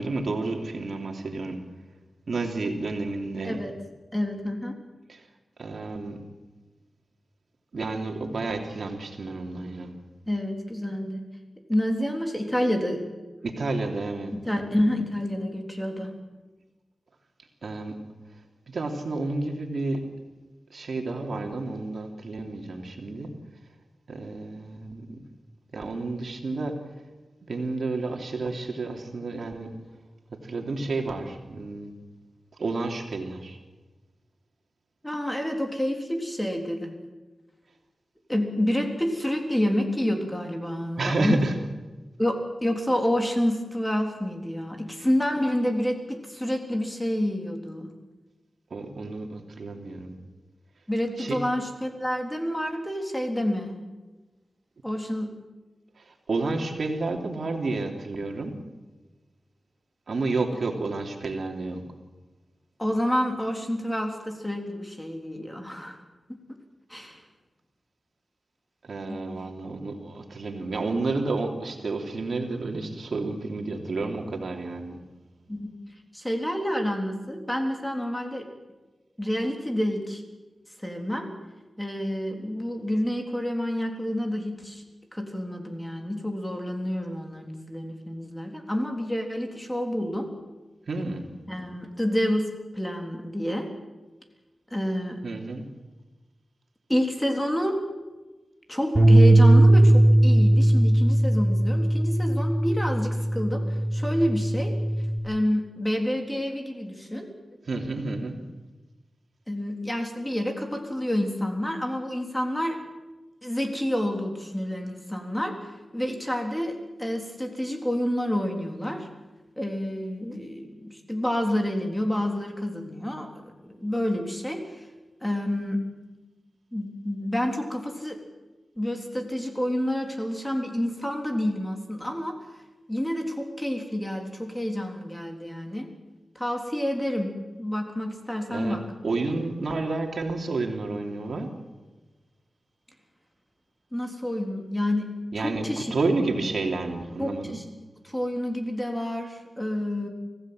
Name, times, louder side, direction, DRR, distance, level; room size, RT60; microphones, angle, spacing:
voice 1, 0.0-1.6 2.3-3.6 5.1-5.3 5.6-6.3 7.7-9.9 13.4-14.4 17.6-18.0 18.7-20.0 20.7-23.3 24.1-25.2 25.7-26.8 27.5-29.7 30.3-32.0 32.6-33.6 41.0-41.6 44.9-45.0 48.7-50.2 51.2-51.4 56.0-58.5 60.1-61.8 68.8-75.0 90.9-91.3 95.2-95.7 107.6-108.4 138.5-141.5 145.3-147.6, right 3 dB, 70° right, 3 dB, 3.1 m, -30 dB
voice 2, 3.4-3.8 4.1-4.8 10.3-11.2 11.7-13.0 14.3-16.1 35.0-36.9 38.3-41.5 42.2-47.9 50.9-53.8 54.8-55.3 62.8-66.0 66.3-66.6 66.9-67.2 69.1-69.3 75.5-75.7 76.1-78.5 79.2-80.2 80.8-81.3 81.8-84.8 85.1-90.3 91.5-93.7 94.7-95.2 96.9-97.8 98.7-103.6 103.9-104.7 105.2-107.3 109.5-112.8 113.4-115.5 115.9-119.1 119.6-124.7 125.2-125.9 126.7-128.2 128.8-132.4 132.9-135.9 136.4-138.9 143.9-145.9 147.2-147.7 148.0-150.1, left 1 dB, 10° left, 3 dB, 3.6 m, -28 dB
Bass guitar, 98.9-105.2, right 1 dB, 25° right, 3.7 m, -19 dB
25.0 x 16.5 x 7.8 m, 1.2 s
wide cardioid pair, 90°, 0 cm